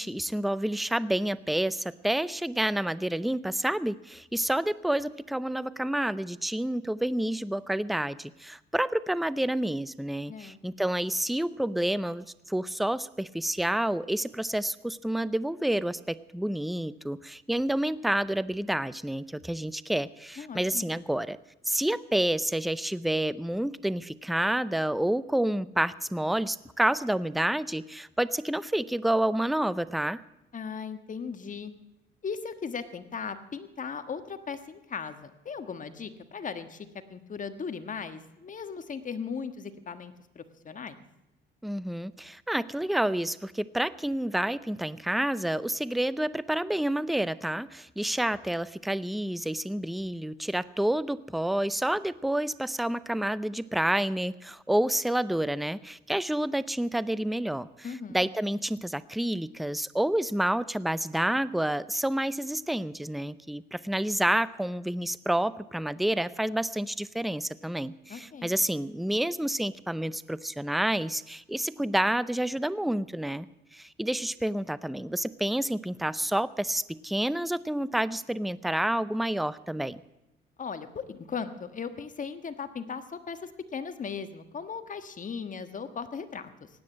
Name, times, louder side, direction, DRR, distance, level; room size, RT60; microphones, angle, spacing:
voice 1, 0.0-21.4 21.7-30.2 41.6-73.5 73.7-80.0, right 1 dB, ahead, 17 dB, 0.5 m, -29 dB
voice 2, 10.3-10.6 20.4-20.9 30.5-31.7 32.2-41.0 57.8-58.2 68.1-68.5 80.6-86.7, left 6 dB, 40° left, 9 dB, 1.5 m, -38 dB
16.5 x 9.9 x 8.4 m, 0.93 s
cardioid pair, 90°, 20 cm